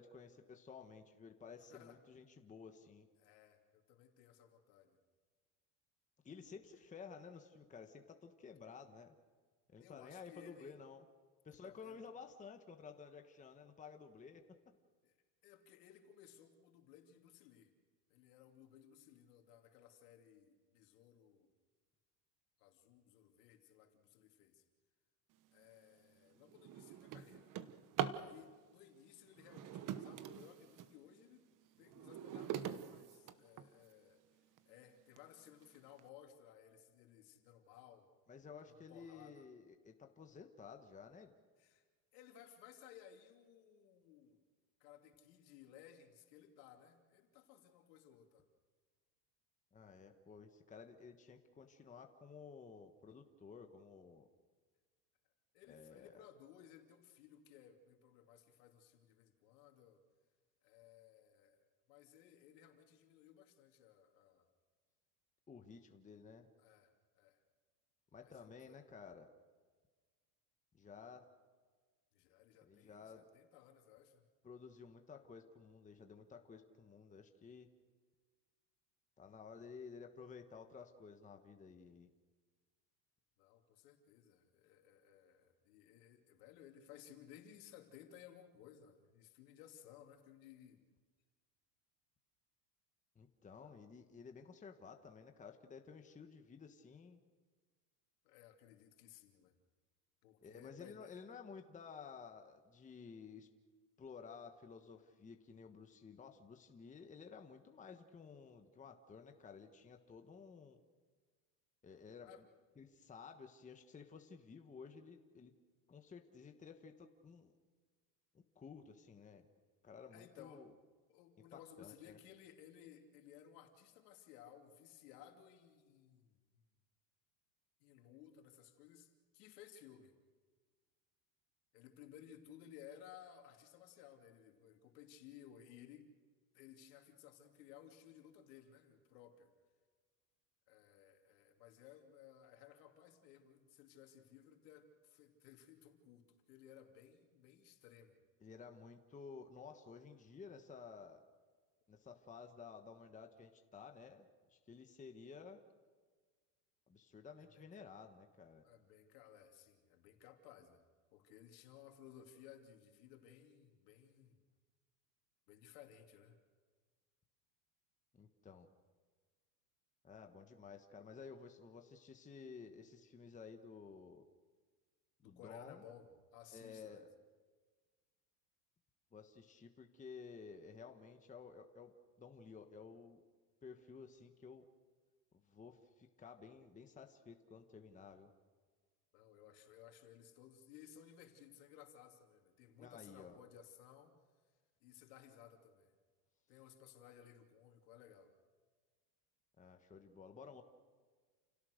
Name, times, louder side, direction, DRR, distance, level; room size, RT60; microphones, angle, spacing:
voice 1, 0.0-3.1 6.2-9.1 9.7-11.1 11.4-14.6 38.3-41.3 49.7-54.3 55.7-56.1 65.5-66.5 68.1-69.3 70.7-71.3 72.6-73.2 74.4-77.7 79.2-82.1 93.1-97.2 100.4-103.5 104.0-110.8 111.8-112.3 112.8-115.5 115.9-117.5 118.3-119.5 119.8-120.7 121.5-122.2 148.4-151.2 151.9-155.6 156.9-158.7 168.1-168.7 170.0-174.2 175.2-175.8 176.5-177.1 179.1-181.9 182.2-183.2 183.6-184.6 185.5-188.3 192.8-193.4 199.6-200.6, left 5 dB, 15° left, 6 dB, 1.2 m, -54 dB
voice 2, 3.2-5.0 9.8-10.8 11.6-12.0 15.0-15.2 15.4-17.7 18.1-21.5 22.6-24.6 25.5-27.5 28.1-31.4 31.8-34.2 34.7-38.1 38.7-39.5 41.6-41.8 42.1-44.4 44.8-48.4 55.5-60.0 60.6-61.6 61.9-64.5 66.6-67.4 68.2-68.9 72.1-74.3 83.4-90.8 98.2-99.5 100.2-101.3 112.2-112.4 120.1-120.6 121.1-126.4 127.8-130.1 131.7-136.1 136.5-139.5 140.7-148.2 157.4-157.8 158.6-160.8 161.1-164.4 165.5-166.4 175.2-177.1 189.1-194.1 194.8-195.9 196.5-198.3, left 10 dB, 75° left, 4 dB, 3.0 m, -60 dB
Drawer open or close, 25.6-25.8 26.3-28.3 29.4-31.0 31.5-33.9 34.6-34.7 35.2-35.3 35.6-36.0, right 10 dB, 40° right, 1.1 m, -43 dB
29.5 x 16.5 x 6.5 m, 1.4 s
supercardioid pair, 130°, 49 cm